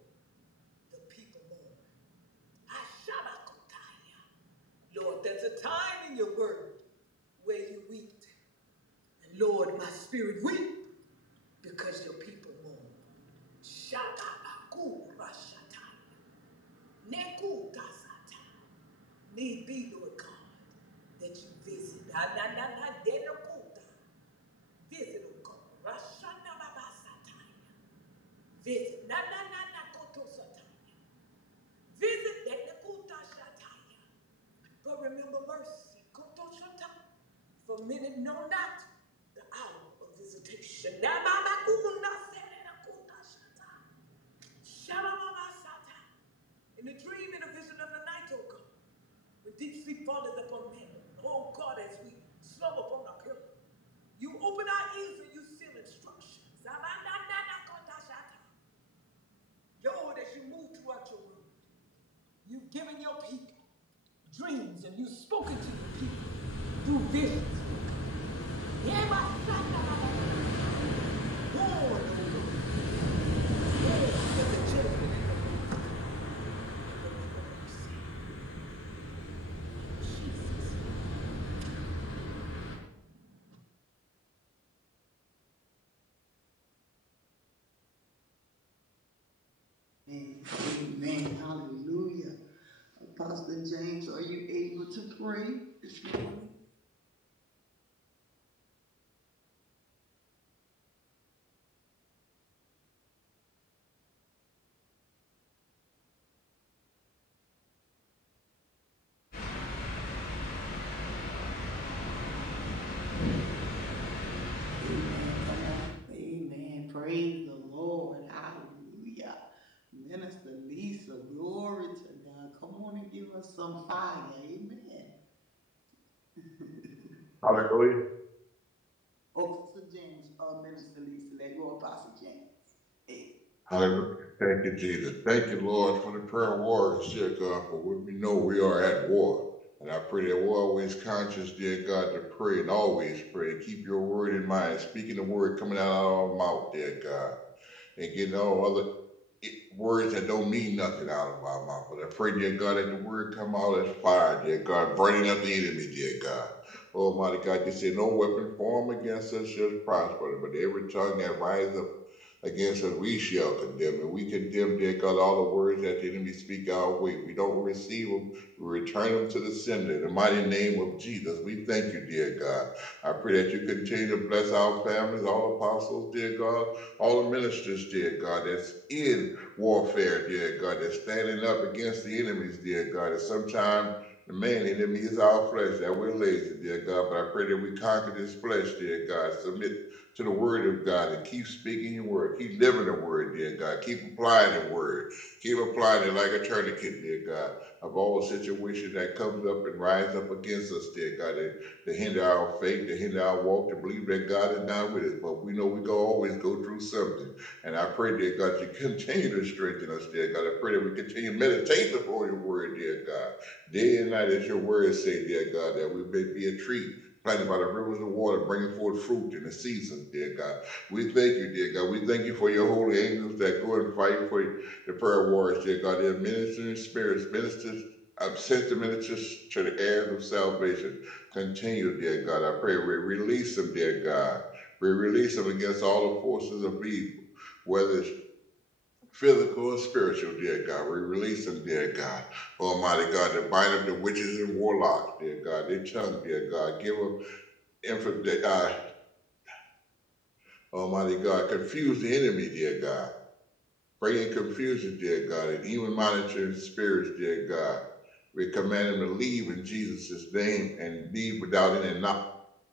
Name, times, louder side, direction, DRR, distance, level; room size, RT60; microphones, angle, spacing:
voice 1, 1.1-1.7 2.7-3.4 3.7-4.2 4.9-6.6 7.4-8.0 9.2-10.6 11.6-13.0 13.6-16.0 16.8-18.7 19.3-20.5 21.1-23.6 24.9-27.5 28.6-30.5 32.0-32.6 32.8-33.8 34.8-35.7 36.1-36.9 37.7-38.7 39.5-39.8 40.2-43.8 44.6-46.0 46.8-48.4 49.6-52.1 52.4-53.4 54.2-56.4 56.6-58.2 59.8-61.3 62.5-63.4 64.3-66.1 66.8-68.1 68.8-70.8 71.4-72.5 73.7-75.9 77.0-78.1 79.8-80.9 81.4-81.5 82.4-82.5, right 2 dB, 80° right, 2 dB, 2.9 m, -37 dB
sound 1, 65.4-82.7, equal, 80° left, 6.6 m, -34 dB
voice 2, 90.1-96.5 114.7-125.1 126.4-127.1 129.3-132.4 133.1-133.3, right 1 dB, 65° right, -4 dB, 3.2 m, -39 dB
sound 2, 109.3-115.9, left 1 dB, 45° left, 4.3 m, -35 dB
voice 3, 127.4-128.0 133.7-134.0 134.4-139.4 139.8-147.4 147.6-148.9 149.4-161.9 162.2-183.9 184.3-197.5 197.8-216.9 217.2-227.8 228.2-237.1 237.4-238.1 239.1-247.4 247.8-248.8 249.5-249.6 250.5-253.1 254.0-257.8 258.3-262.1, equal, ahead, 0 dB, 2.7 m, -29 dB
13.0 x 10.0 x 6.9 m, 0.72 s
head